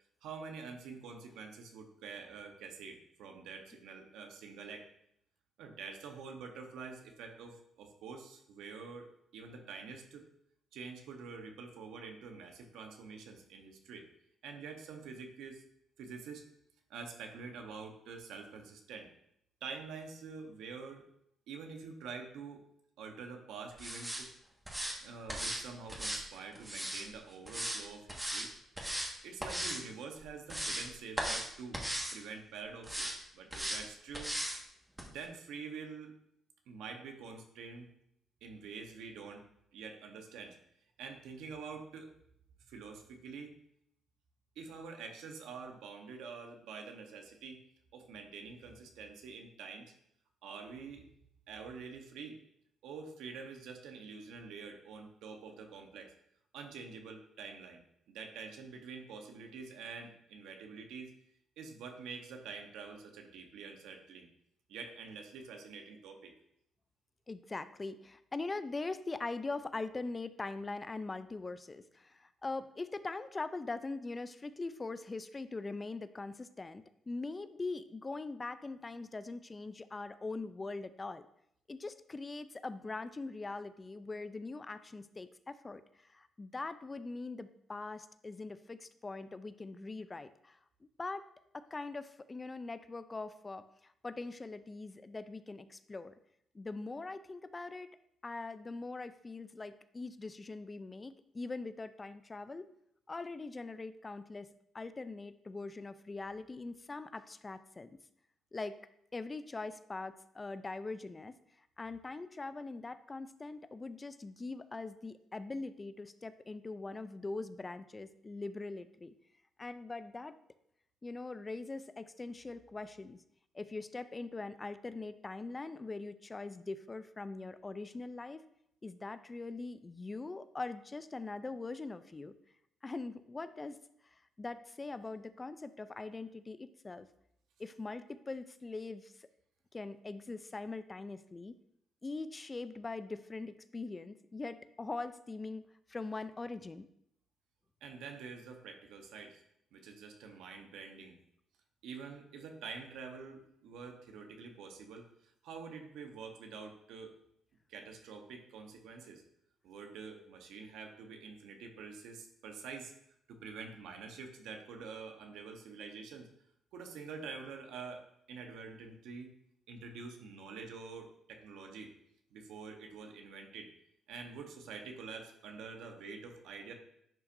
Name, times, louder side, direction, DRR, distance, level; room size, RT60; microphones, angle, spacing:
voice 1, 0.2-4.9 5.6-10.2 10.7-14.1 14.4-15.6 16.0-16.4 16.9-19.1 19.6-21.0 21.5-22.6 23.0-24.3 25.0-28.5 28.9-31.8 32.1-34.3 35.0-36.1 36.7-37.9 38.4-39.4 39.7-40.6 41.0-42.1 42.7-43.5 44.6-47.6 47.9-49.9 50.4-51.1 51.5-52.4 52.8-56.1 56.5-57.8 58.1-61.1 61.6-64.3 64.7-66.3 147.8-149.4 149.7-151.2 151.8-157.2 157.7-159.2 159.6-162.9 163.3-166.3 166.7-169.3 169.7-171.9 172.3-173.7 174.1-176.7, right 5 dB, 90° right, 4 dB, 1.0 m, -47 dB
sound 1, 23.8-24.2 24.7-25.0 25.3-25.6 25.9-27.0 27.5-27.8 28.1-28.5 28.8-29.1 29.4-29.8 30.2-30.9 31.2-31.5 31.7-32.2 32.8-33.1 33.5-33.8 34.1-34.6 35.0-35.1, right 1 dB, 10° right, 1.5 m, -37 dB
voice 2, 67.3-81.3 81.7-91.2 91.5-96.1 96.5-97.9 98.2-102.7 103.1-104.5 104.7-107.9 108.5-108.8 109.1-111.4 111.8-119.1 119.6-120.4 121.0-123.2 123.5-128.4 128.8-132.3 132.8-133.8 134.4-137.1 137.6-139.3 139.7-141.6 142.0-145.6 145.9-146.9, left 3 dB, 25° left, 13 dB, 0.4 m, -42 dB
10.5 x 5.8 x 2.6 m, 0.74 s
cardioid pair, 90°, 0 cm